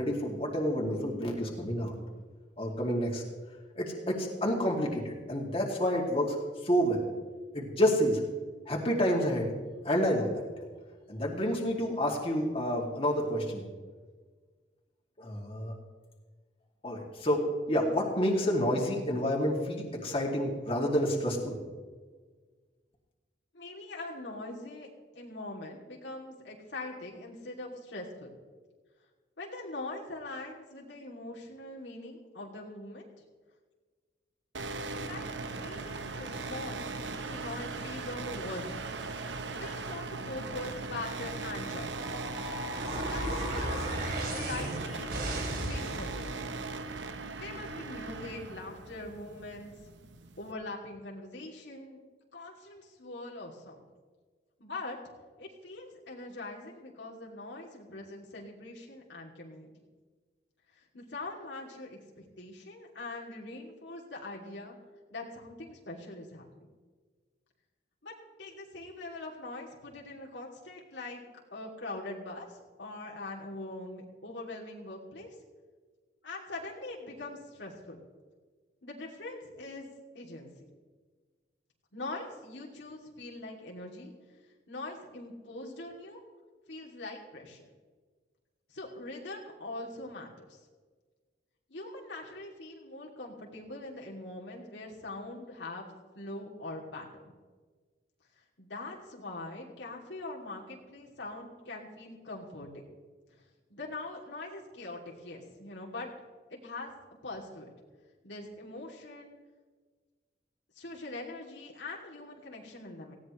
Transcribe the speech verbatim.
ready for whatever wonderful break is coming out or coming next. It's it's uncomplicated, and that's why it works so well. It just says happy times ahead, and I know that. And that brings me to ask you uh, another question. Uh, all right. So yeah, what makes a noisy environment feel exciting rather than stressful? Maybe a noisy environment becomes exciting instead of stressful. When the noise aligns with the emotional meaning of the moment, like we don't respond to noise based on the volume. We respond to purpose, pattern, and joy. Noisy environments like feel peaceful. There must be music, laughter, movements, overlapping conversation, a constant swirl of sound. But it feels energizing because the noise represents celebration and community. The sound match your expectation and they reinforce the idea that something special is happening. But take the same level of noise, put it in a context like a crowded bus or an overwhelming overwhelming workplace, and suddenly it becomes stressful. The difference is agency. Noise you choose feel like energy, noise imposed on you feels like pressure. So rhythm also matters. Humans naturally feel more comfortable in the environments where sound have flow or pattern. That's why cafe or marketplace sound can feel comforting. The now noise is chaotic, yes, you know, but it has a pulse to it. There's emotion, social energy, and human connection in the mix.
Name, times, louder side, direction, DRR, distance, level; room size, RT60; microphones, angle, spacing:
voice 1, 0.0-2.0 2.6-3.2 3.7-6.4 6.6-7.0 7.5-8.2 8.7-9.5 9.8-10.4 11.1-13.6 15.2-15.8 16.8-21.5, equal, 30° left, -2 dB, 2.5 m, -29 dB
voice 2, 23.5-28.3 29.4-33.1 34.9-36.8 37.3-38.9 39.6-41.9 43.1-43.7 44.0-45.1 45.5-46.4 47.4-49.7 50.4-52.0 52.3-53.8 54.6-55.0 55.4-59.7 60.7-64.8 65.1-66.7 68.0-68.1 68.4-71.2 71.5-75.4 76.2-78.0 78.8-79.9 80.1-80.6 81.9-84.1 84.7-86.2 86.7-87.7 88.7-90.6 91.7-97.2 98.6-102.8 103.7-106.1 106.5-107.0 107.2-107.7 108.2-109.4 110.7-113.2, left 2 dB, 90° left, -2 dB, 2.8 m, -42 dB
sound 1, 34.5-50.5, right 3 dB, 85° right, 1.0 m, -39 dB
sound 2, 41.8-46.4, right 1 dB, 55° right, 2.8 m, -36 dB
19.0 x 16.5 x 3.2 m, 1.4 s
head